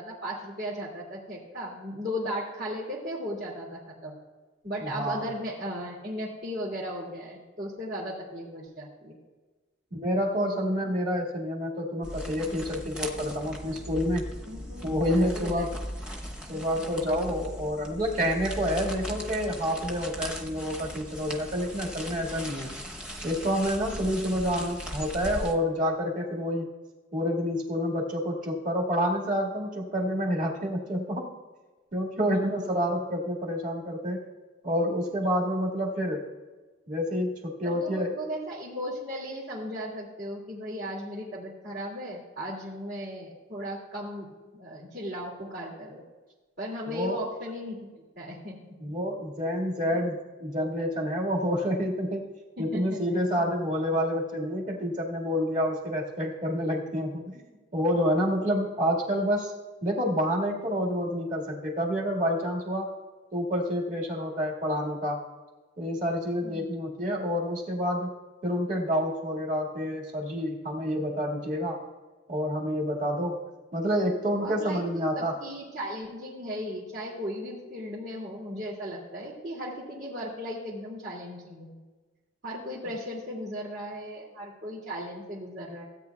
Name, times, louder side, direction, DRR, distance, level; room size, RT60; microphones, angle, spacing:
voice 1, 0.0-4.1 4.6-9.2 10.8-11.0 14.5-14.8 15.1-15.7 16.5-16.8 32.3-32.8 37.6-44.3 44.5-46.0 46.6-49.0 52.6-53.2 66.4-66.7 74.4-81.8 82.4-85.8, equal, 60° right, -10 dB, 2.5 m, -36 dB
voice 2, 4.8-5.3 9.9-14.3 14.8-15.7 16.5-22.7 23.2-26.7 27.1-31.3 31.9-34.2 34.6-36.2 36.9-38.1 46.9-47.2 48.8-52.2 52.6-57.4 57.7-59.5 59.8-62.9 63.3-65.2 65.8-68.1 68.4-71.8 72.3-73.4 73.7-75.3, equal, 40° right, -3 dB, 2.0 m, -28 dB
sound 1, 12.0-25.5, equal, 5° right, 0.9 m, -38 dB
16.5 x 8.9 x 2.3 m, 1.3 s
head